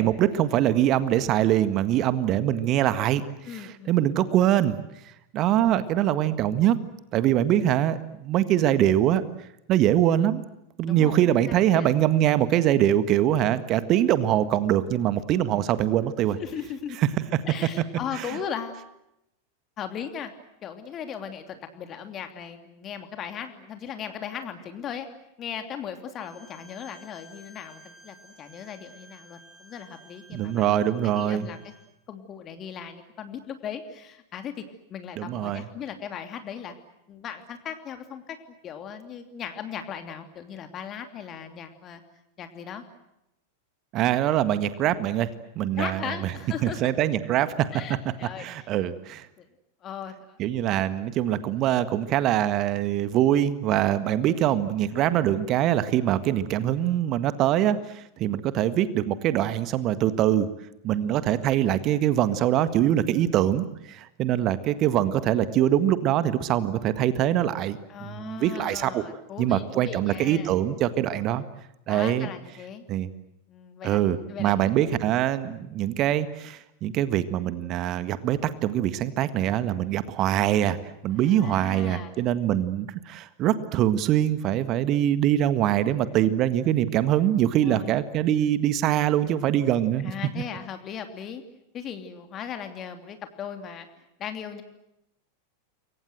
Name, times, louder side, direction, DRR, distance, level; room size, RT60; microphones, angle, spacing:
voice 1, 0.0-3.2 3.5-4.8 5.3-6.8 7.1-9.2 9.7-10.4 10.8-16.4 18.1-18.3 30.3-31.5 35.2-35.6 43.9-45.3 45.5-46.3 46.6-47.7 48.4-49.3 50.4-60.5 60.8-69.0 69.4-71.4 71.9-72.3 72.9-73.1 73.8-80.8 81.0-90.1, right 11 dB, 35° right, 13 dB, 1.7 m, -23 dB
voice 2, 3.4-3.9 10.8-11.2 11.7-11.9 16.4-17.0 17.5-18.8 19.8-20.3 20.6-25.1 25.4-31.7 32.1-34.6 34.9-36.8 37.1-38.4 38.6-42.0 42.4-42.8 45.8-46.9 47.7-48.7 49.4-49.5 49.8-50.4 54.9-55.1 67.9-70.6 71.9-72.9 73.5-74.0 74.3-74.5 81.1-82.1 87.6-88.0 90.0-91.4 91.7-93.9 94.2-94.6, left 8 dB, 30° left, 7 dB, 2.9 m, -37 dB
Bowed string instrument, 26.1-31.9, equal, 5° right, 7.5 m, -53 dB
28.5 x 24.0 x 7.9 m, 0.86 s
figure-of-eight pair, 90°, 0 cm